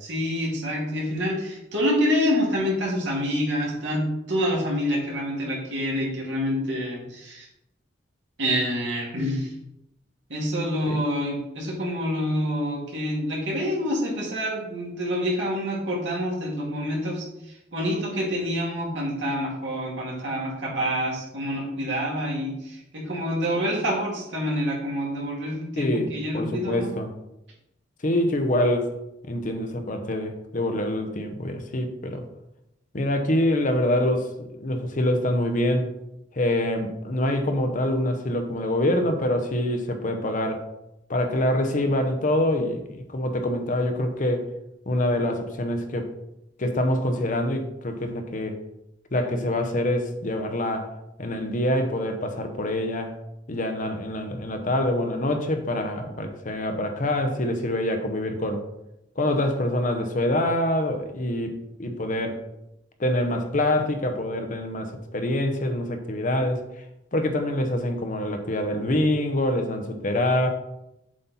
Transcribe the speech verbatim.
Sí, exacto. Y al final, todos lo queremos, también están sus amigas, están toda la familia que realmente la quiere, que realmente eh, eso lo, eso es como lo que la queremos, a pesar de lo vieja, aún nos acordamos de los momentos bonitos que teníamos cuando estaba más joven, cuando estaba más capaz, cómo nos cuidaba y es como devolver el favor de esta manera, como devolver el tiempo que Sí, ella nos por cuidó. supuesto. Sí, yo igual entiendo esa parte de, de volver el tiempo y así, pero mira, aquí la verdad los, los asilos están muy bien. Eh, no hay como tal un asilo como de gobierno, pero sí se puede pagar para que la reciban y todo. Y, y como te comentaba, yo creo que una de las opciones que, que estamos considerando y creo que es la que, la que se va a hacer es llevarla en el día y poder pasar por ella y ya en la, en la, en la tarde o en la noche para, para que se venga para acá, si le sirve a ella convivir con, con otras personas de su edad y, y poder tener más plática, poder tener más experiencias, más actividades, porque también les hacen como la actividad del bingo, les dan su terapia,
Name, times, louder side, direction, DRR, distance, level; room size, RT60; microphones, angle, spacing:
voice 1, 0.0-7.5 8.4-9.5 10.3-17.3 17.7-26.9, equal, 85° right, -3 dB, 2.3 m, -27 dB
voice 2, 25.8-26.1 26.3-27.1 28.0-28.9 29.2-32.2 32.9-35.9 36.3-40.6 41.1-44.5 44.9-46.1 46.6-48.6 49.1-50.9 51.2-53.1 53.5-58.7 59.2-62.4 63.0-66.7 67.1-70.5, left 1 dB, 45° left, 6 dB, 0.8 m, -25 dB
7.5 x 4.3 x 4.1 m, 0.87 s
head